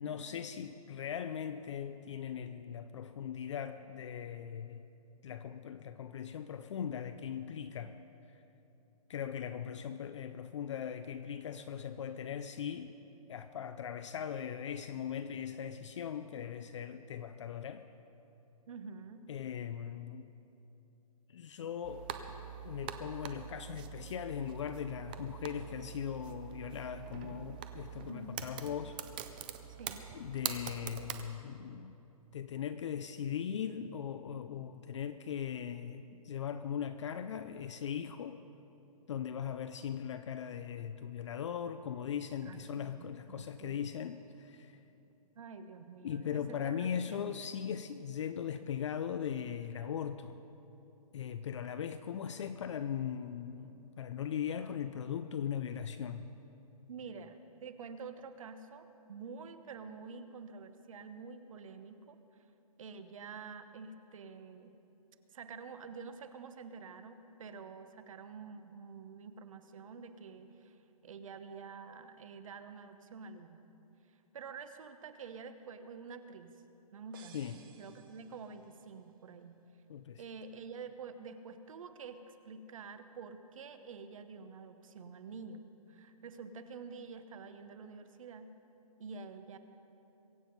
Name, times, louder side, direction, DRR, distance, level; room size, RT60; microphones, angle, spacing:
voice 1, 0.0-4.8 5.2-8.0 9.1-12.9 13.3-17.9 19.3-20.3 21.3-22.1 22.4-29.0 30.1-31.9 32.3-38.4 39.1-44.8 46.0-50.4 51.1-56.3 77.3-77.6 79.9-80.2, left 8 dB, 50° left, 10 dB, 0.5 m, -39 dB
voice 2, 18.7-19.2 28.1-28.5 29.8-30.0 42.4-43.9 45.3-47.4 56.9-62.2 62.8-64.7 65.3-70.8 71.0-73.6 74.3-76.5 76.9-79.5 80.2-88.5 89.0-89.6, right 5 dB, 60° right, 9 dB, 1.1 m, -48 dB
sound 1, 21.8-31.3, right 9 dB, 15° right, 0.3 m, -44 dB
sound 2, 77.1-78.9, right 7 dB, 35° right, 1.0 m, -59 dB
23.0 x 7.8 x 5.4 m, 2.9 s
hypercardioid pair, 165°, 19 cm